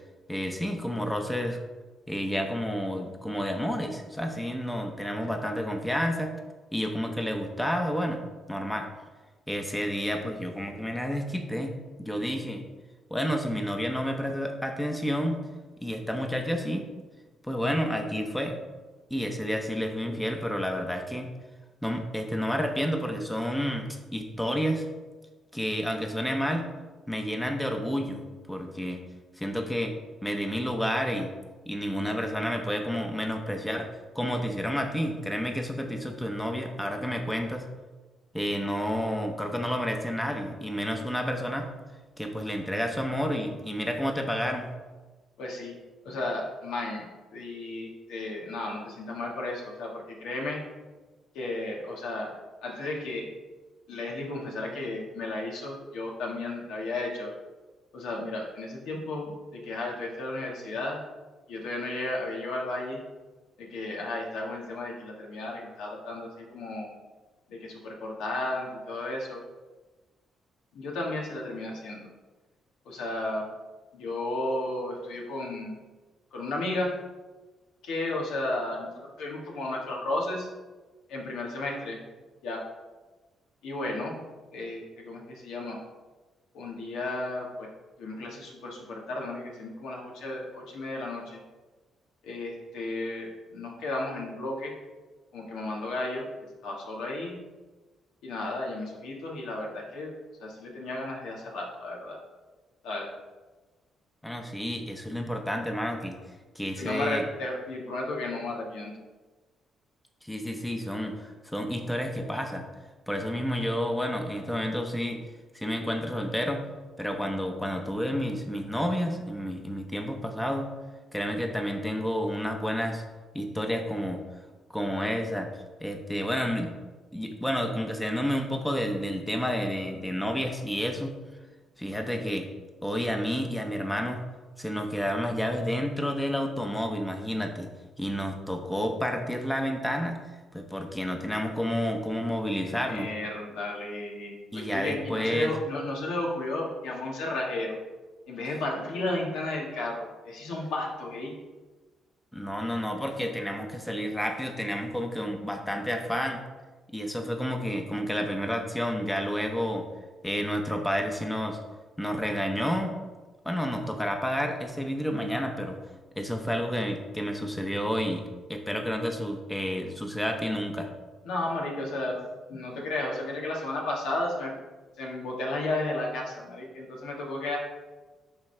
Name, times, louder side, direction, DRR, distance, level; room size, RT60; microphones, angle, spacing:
voice 1, 0.3-1.6 2.1-6.3 6.7-8.2 8.5-8.9 9.5-12.6 13.1-15.4 15.8-16.9 17.5-18.6 19.1-21.3 21.8-24.9 25.5-26.7 27.1-29.0 29.4-29.9 30.2-31.3 31.7-33.9 34.1-37.7 38.3-41.7 42.2-44.7 104.2-106.2 106.5-107.2 110.2-112.7 113.1-115.2 115.5-116.7 117.0-120.7 121.1-123.1 123.3-124.2 124.7-125.5 125.8-126.7 127.1-131.2 131.8-132.5 132.8-134.2 134.6-137.7 138.0-140.2 140.5-143.1 144.5-145.5 152.3-156.4 156.9-159.9 160.2-161.6 162.0-163.0 163.4-165.8 166.2-168.2 168.5-170.9, equal, 5° left, 4 dB, 0.8 m, -30 dB
voice 2, 45.4-45.7 46.0-47.1 47.3-50.6 51.3-52.3 52.6-53.3 53.9-57.3 57.9-61.0 61.5-63.0 63.6-66.9 67.5-69.4 70.7-72.0 72.8-73.5 73.9-75.7 76.3-76.9 77.8-80.5 81.1-82.0 82.4-82.6 83.6-84.2 84.5-85.8 86.5-87.7 88.0-91.4 92.2-94.7 95.3-96.3 96.6-97.4 98.2-100.1 100.4-102.2 102.8-103.1 106.8-108.9 142.5-147.8 148.3-151.4 171.2-172.2 172.5-174.5 175.0-177.6, left 2 dB, 85° left, -1 dB, 1.5 m, -33 dB
10.0 x 3.6 x 3.3 m, 1.3 s
cardioid pair, 90°, 0 cm